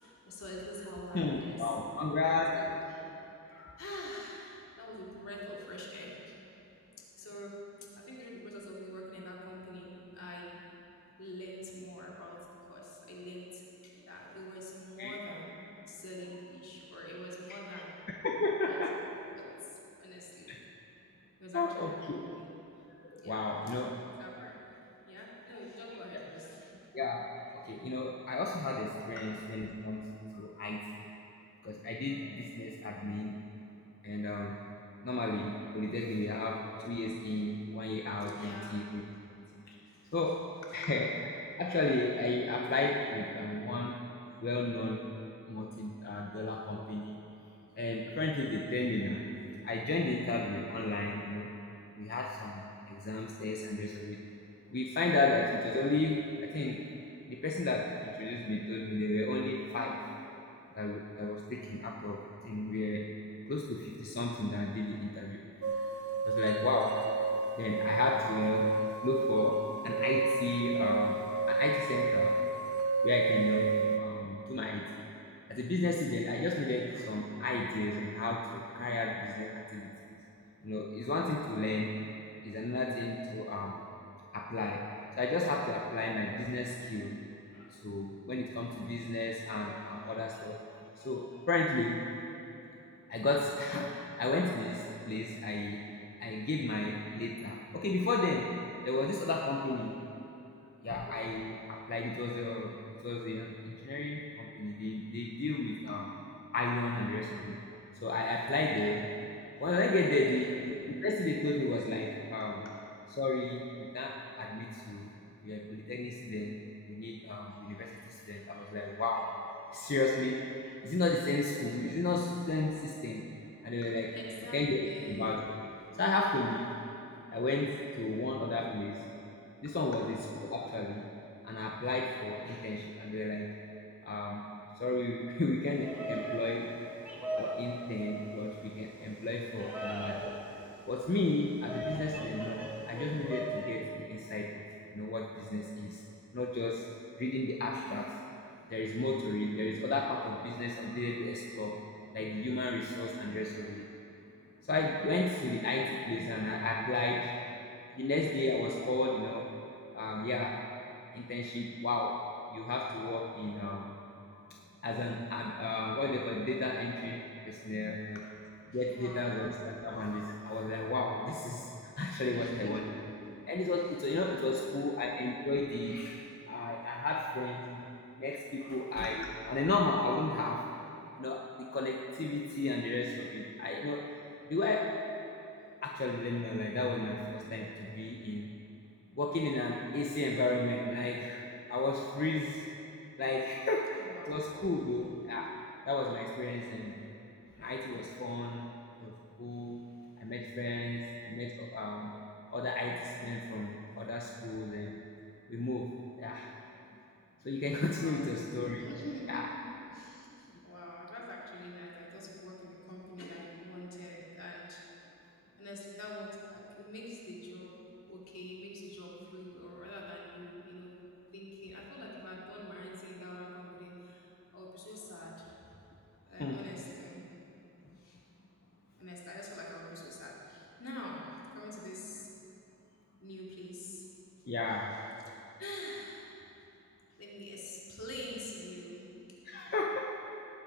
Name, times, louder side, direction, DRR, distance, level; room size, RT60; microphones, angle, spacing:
voice 1, 0.0-1.6 2.5-3.0 3.5-6.4 7.2-7.6 7.9-10.7 11.2-15.5 15.9-17.9 18.5-19.4 20.0-20.5 21.4-22.5 23.2-23.8 24.2-24.8 25.0-26.7 29.2-29.3 36.0-36.4 38.3-38.8 39.9-40.2 40.7-40.8 108.7-109.0 110.1-110.6 123.9-125.3 129.6-129.9 168.1-168.4 168.7-169.3 172.3-172.8 173.2-173.3 173.8-174.7 179.0-179.1 193.9-194.7 198.9-199.1 199.5-200.3 207.9-208.3 208.8-215.2 215.6-217.7 218.1-221.0 221.3-225.5 226.3-227.2 228.0-228.2 229.0-232.3 233.2-234.1 234.9-235.0 235.6-236.5 237.1-239.1, left 1 dB, 70° left, -4 dB, 2.7 m, -46 dB
voice 2, 1.1-2.6 3.5-3.7 15.0-15.2 17.7-17.8 18.2-19.0 20.5-20.6 21.5-22.2 23.0-24.0 26.1-26.2 26.9-30.1 30.3-30.9 31.6-33.4 34.0-34.6 35.0-39.0 39.7-39.8 40.1-41.1 41.6-44.0 44.4-45.1 45.5-47.2 47.8-49.3 49.6-51.5 52.0-54.2 54.7-56.8 57.3-60.0 60.7-63.1 63.5-65.9 66.2-67.0 67.6-68.7 69.0-72.4 73.0-74.9 75.5-79.9 80.6-81.9 82.4-83.8 84.3-87.2 87.5-92.0 93.1-95.8 96.2-98.5 98.8-100.0 100.8-106.1 106.5-107.6 108.0-109.0 109.6-112.6 113.2-115.1 115.4-120.6 120.8-123.3 123.6-124.1 124.5-125.4 125.9-126.8 127.3-129.1 129.6-131.1 131.4-133.5 134.0-134.5 134.8-136.8 137.4-140.4 140.9-144.6 144.9-146.0 146.3-146.9 147.2-148.2 148.7-151.8 152.1-153.8 154.6-157.4 157.9-159.5 159.9-160.6 161.1-162.2 162.5-163.9 164.3-164.6 164.8-168.2 168.7-172.8 173.5-180.7 181.2-184.1 184.5-185.0 185.8-188.5 189.1-191.4 191.7-192.7 193.2-195.5 195.9-197.0 197.6-198.7 199.0-199.9 200.2-202.2 202.5-205.0 205.5-206.5 207.4-208.8 209.3-209.5 226.4-226.6 234.5-235.0 239.4-240.0, left 2 dB, 45° left, 0 dB, 0.7 m, -34 dB
sound 1, 65.6-74.0, right 3 dB, 90° right, 0.9 m, -31 dB
Bird vocalization bird call bird song, 135.6-143.7, right 1 dB, 5° right, 2.1 m, -40 dB
18.0 x 8.7 x 5.2 m, 2.8 s
head